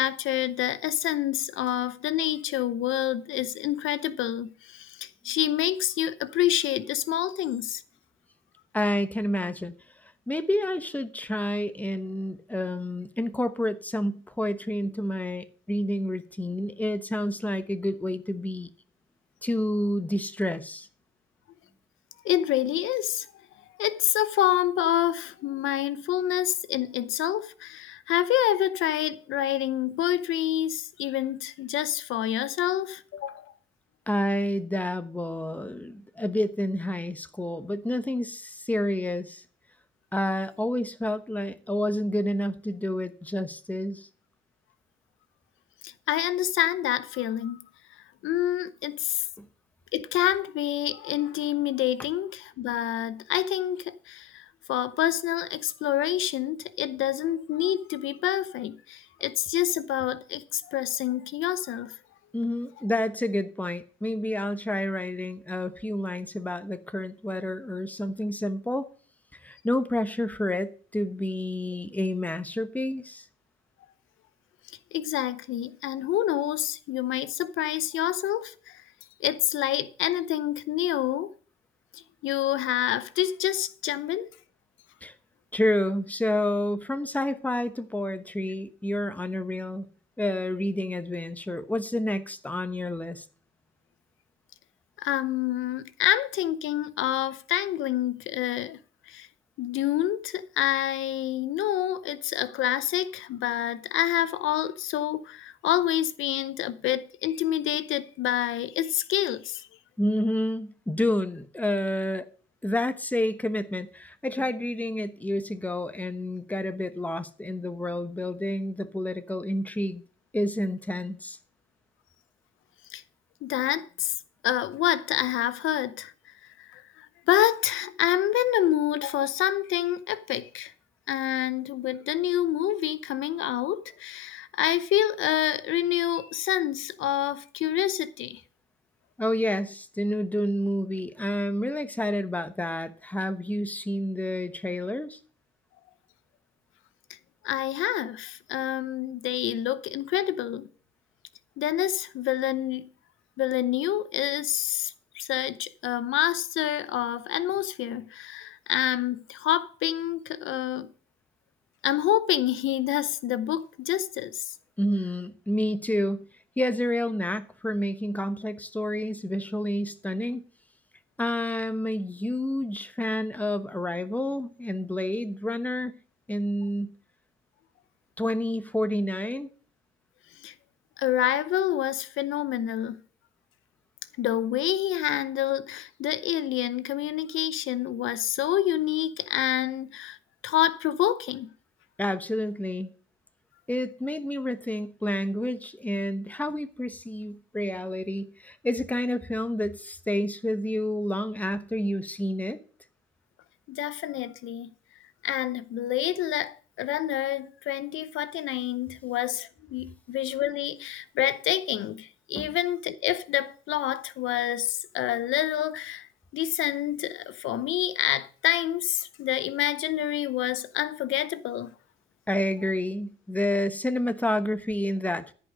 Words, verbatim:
captured the essence of the nature world is incredible. She makes you appreciate the small things. I can imagine. Maybe I should try and um, incorporate some poetry into my reading routine. It sounds like a good way to be to distress. It really is. It's a form of mindfulness in itself. Have you ever tried writing poetries, even t- just for yourself? I dabbled a bit in high school, but nothing serious. I always felt like I wasn't good enough to do it justice. I understand that feeling. Mm, it's it can be intimidating, but I think for personal exploration, it doesn't need to be perfect. It's just about expressing yourself. Mhm, that's a good point. Maybe I'll try writing a few lines about the current weather or something simple. No pressure for it to be a masterpiece. Exactly. And who knows, you might surprise yourself. It's like anything new. You have to just jump in. True. So, from sci fi to poetry, you're on a real uh, reading adventure. What's the next on your list? Um, I'm thinking of tangling uh, Dune. I know it's a classic, but I have also always been a bit intimidated by its scales. Mm-hmm. Dune. Uh, that's a commitment. I tried reading it years ago and got a bit lost in the world building. The political intrigue is intense. That's uh, what I have heard. But I'm in the mood for something epic. And with the new movie coming out, I feel a renewed sense of curiosity. Oh, yes, the new Dune movie. I'm really excited about that. Have you seen the trailers? I have. Um, they look incredible. Denis Villen- Villeneuve is such a master of atmosphere. I'm hoping, uh, I'm hoping he does the book justice. Mhm, me too. He has a real knack for making complex stories visually stunning. I'm a huge fan of Arrival and Blade Runner in twenty forty-nine. Arrival was phenomenal. The way he handled the alien communication was so unique and thought provoking. Absolutely. It made me rethink language and how we perceive reality. It's a kind of film that stays with you long after you've seen it. Definitely. And Blade Le- Runner twenty forty-nine was vi- visually breathtaking, even t- if the plot was a little decent for me at times. The imaginary was unforgettable. I agree. The cinematography in that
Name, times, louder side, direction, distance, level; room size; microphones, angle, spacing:
voice 1, 0.0-7.8 22.2-23.3 23.8-33.5 45.8-47.7 48.2-49.3 49.9-62.0 74.9-78.8 79.2-81.3 81.9-84.3 95.0-98.8 99.1-99.3 99.6-109.6 122.9-123.0 123.4-124.1 124.4-126.1 126.6-130.7 131.1-138.4 147.4-150.7 151.6-152.9 153.4-160.9 161.8-164.6 180.4-180.5 181.0-183.0 184.2-190.2 190.4-191.5 203.7-204.7 205.2-216.1 216.3-221.7, left 12 dB, 80° left, 0.8 m, -27 dB
voice 2, 8.7-9.7 10.0-18.7 19.4-20.9 34.1-39.4 40.1-44.1 49.4-49.5 62.3-68.9 69.3-73.3 85.0-85.1 85.5-89.9 90.2-93.2 110.0-112.3 112.6-120.0 120.3-121.4 139.2-145.2 164.8-166.2 166.6-170.4 171.2-175.9 176.3-176.9 178.2-179.5 192.0-192.9 193.7-202.6 212.3-212.5 222.3-225.3, left 1 dB, 10° left, 1.0 m, -29 dB
14.0 x 5.4 x 6.3 m
cardioid pair, 90°, 20 cm